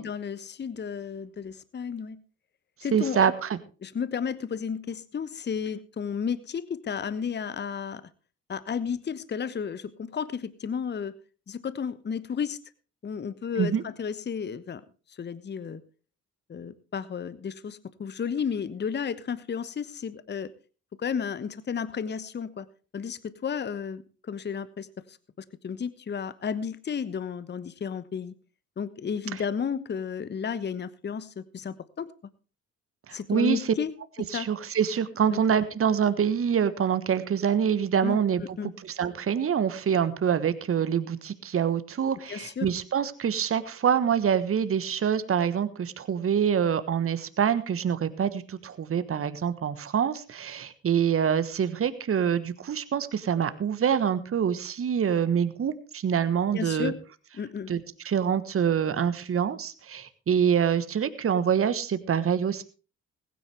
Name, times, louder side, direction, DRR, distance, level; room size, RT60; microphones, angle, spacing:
voice 1, 0.0-2.2 2.8-3.3 3.8-8.0 8.5-11.1 11.5-12.6 13.0-14.8 15.2-15.8 16.5-20.5 21.0-22.7 22.9-28.3 28.8-32.1 33.1-33.9 34.3-34.5 35.3-35.4 38.0-38.2 38.6-38.7 42.3-42.7 56.5-57.0 57.4-57.7, left 7 dB, 25° left, 16 dB, 1.0 m, -33 dB
voice 2, 2.9-3.6 13.6-13.8 29.3-29.4 33.1-33.6 34.3-56.9 57.7-57.8 58.0-62.6, right 8 dB, 35° right, 14 dB, 1.3 m, -26 dB
21.0 x 9.4 x 3.4 m, 0.35 s
figure-of-eight pair, 45°, 39 cm